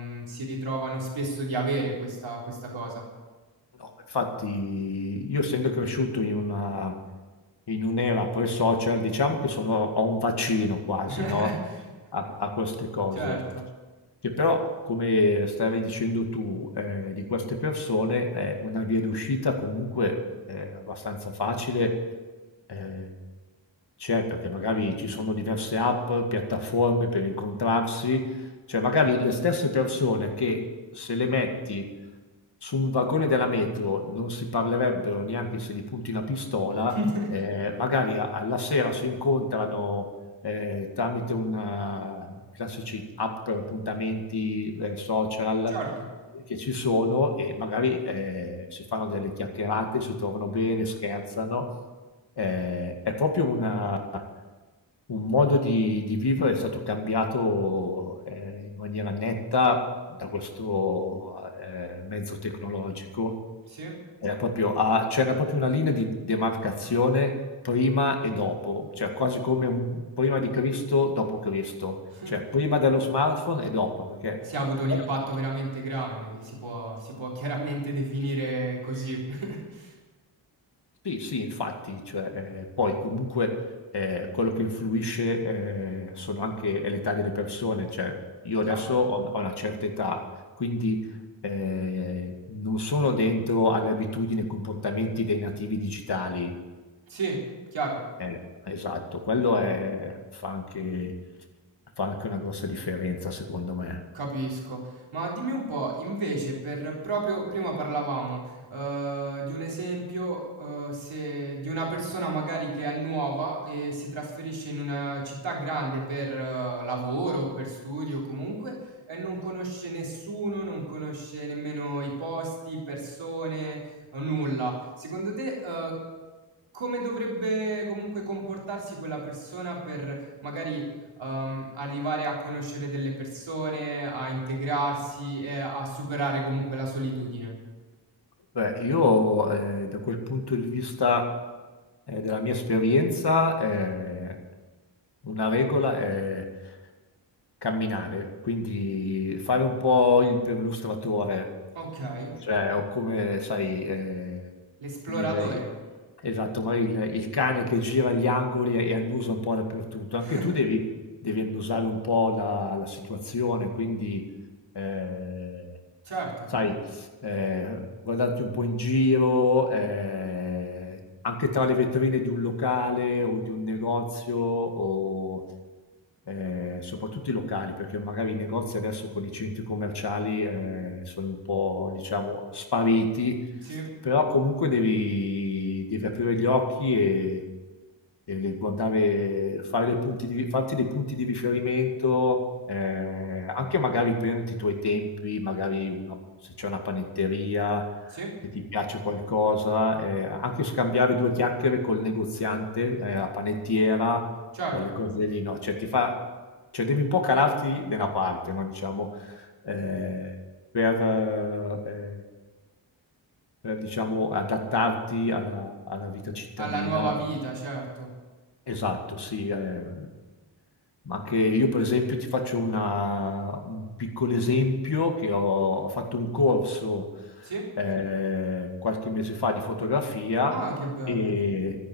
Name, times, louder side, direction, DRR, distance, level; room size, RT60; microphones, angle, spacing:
voice 1, 0.0-3.0 11.1-11.9 13.2-13.6 36.9-37.3 45.7-45.9 63.7-64.0 72.2-72.3 74.4-79.9 88.7-88.8 97.1-97.4 97.7-98.0 104.1-118.8 119.1-123.8 124.1-125.9 126.7-130.2 130.4-130.8 131.2-137.5 151.8-152.3 154.8-155.7 160.2-160.5 166.1-166.5 183.7-183.9 198.1-198.3 204.5-205.0 216.6-218.1 227.4-227.6 230.5-231.3, right 2 dB, 90° right, -2 dB, 3.9 m, -31 dB
voice 2, 3.8-7.0 7.7-11.5 12.1-13.4 14.2-20.2 20.5-22.0 22.7-23.1 24.0-30.7 30.9-31.9 32.6-37.0 37.3-40.1 40.4-42.3 42.6-45.7 46.3-51.7 52.4-54.2 55.1-59.9 60.2-63.3 64.2-72.0 72.3-74.4 74.9-75.0 81.0-83.6 83.9-88.2 88.4-90.3 90.6-91.0 91.4-96.5 98.2-98.4 98.6-101.1 102.0-104.0 138.5-141.4 142.1-144.4 145.2-146.5 147.6-151.5 152.4-154.5 155.1-155.6 156.2-160.8 161.2-164.3 164.7-165.8 166.5-171.0 171.2-175.4 176.3-183.4 184.0-187.4 188.3-196.2 196.6-197.9 198.5-204.3 204.7-206.2 206.7-210.4 210.7-212.2 213.6-217.1 218.7-220.1 221.1-227.1 227.4-227.5 227.8-230.6 231.1-231.8, left 3 dB, 60° left, 4 dB, 2.2 m, -27 dB
13.5 x 10.0 x 9.6 m, 1.2 s
wide cardioid pair, 115°, 45 cm